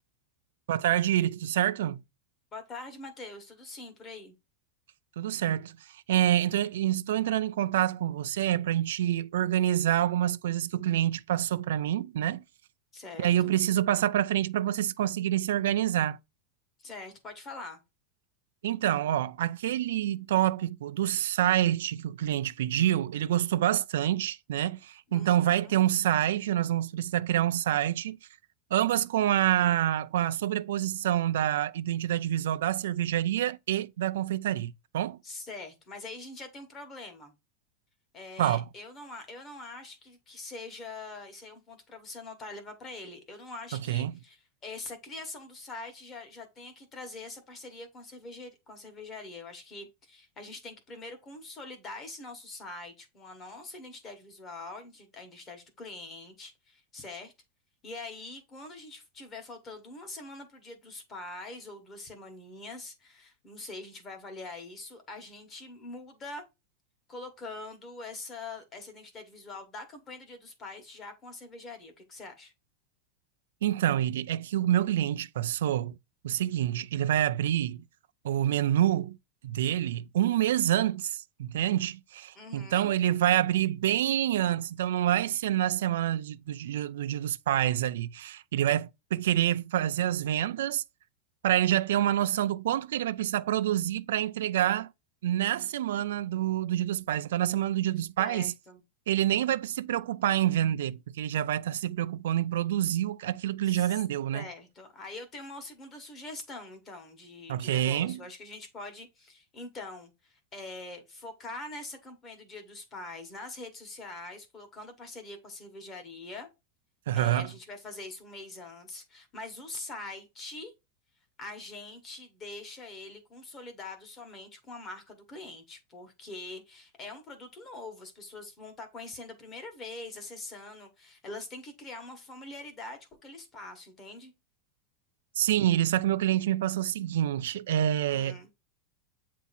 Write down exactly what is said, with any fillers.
Boa tarde, Iri. Tudo certo? Boa tarde, Matheus. Tudo sim por aí? Tudo certo. É, então, eu estou entrando em contato com você para a gente organizar algumas coisas que o cliente passou para mim, né? E aí eu Certo, preciso passar para frente para vocês conseguirem se organizar. certo, pode falar. Então, ó, aquele tópico do site que o cliente pediu, ele gostou bastante, né? Então, vai ter Uhum, um site, nós vamos precisar criar um site, ambas com a, com a sobreposição da identidade visual da cervejaria e da confeitaria, tá bom? certo. Mas aí a gente já tem um problema. É, Qual? eu não, a- eu não acho que, que seja. Isso aí é um ponto para você anotar e levar para ele. Eu não acho Ok. que essa criação do site já, já tenha que trazer essa parceria com a cervejaria, com a cervejaria. Eu acho que a gente tem que primeiro consolidar esse nosso site com a nossa identidade visual, a identidade do cliente, certo? E aí, quando a gente tiver faltando uma semana para o Dia dos Pais, ou duas semaninhas, não sei, a gente vai avaliar isso, a gente muda colocando essa, essa identidade visual da campanha do Dia dos Pais já com a cervejaria. O que que você acha? Então, Iri, é que o meu cliente passou o seguinte, ele vai abrir o menu dele um mês antes, entende? Então, Uhum, ele vai abrir bem antes, então não vai ser na semana de- do, dia do Dia dos Pais ali. Ele vai querer fazer as vendas para ele já ter uma noção do quanto que ele vai precisar produzir para entregar na semana do, do Dia dos Pais. Então, na semana do Dia dos Pais, certo. ele nem vai se preocupar em vender, porque ele já vai estar se preocupando em produzir o- aquilo que ele já vendeu, né? Certo. Aí eu tenho uma segunda sugestão, então, de, Ok, de negócio. Eu acho que a gente pode, então, é, focar nessa campanha do Dia dos Pais nas redes sociais, colocando a parceria com a cervejaria. É, a aham, gente vai fazer isso um mês antes. Mas o site, a gente deixa ele consolidado somente com a marca do cliente, porque é um produto novo, as pessoas vão estar conhecendo a primeira vez, acessando, elas têm que criar uma familiaridade com aquele espaço, entende? Sim, ele só que meu cliente me passou o seguinte, é, Hum.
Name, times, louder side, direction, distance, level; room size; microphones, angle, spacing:
voice 1, 0.7-2.0 5.2-12.4 13.2-16.2 18.6-28.2 28.7-35.2 38.4-38.6 43.9-44.1 73.6-76.0 76.2-77.8 78.2-79.2 79.4-90.8 91.4-94.9 95.2-98.5 99.1-104.4 107.5-108.2 117.1-117.5 135.4-138.5, right 12 dB, 90° right, 0.4 m, -27 dB
voice 2, 2.5-4.3 12.9-13.6 16.8-17.8 25.1-25.8 35.2-37.3 38.1-57.3 57.8-66.4 67.1-72.5 82.3-82.9 98.2-98.8 103.6-104.0 104.3-116.5 117.1-120.7 121.4-134.3 138.1-138.5, left 2 dB, 20° left, 1.2 m, -44 dB
8.2 x 2.8 x 4.0 m
supercardioid pair, 180°, 0 cm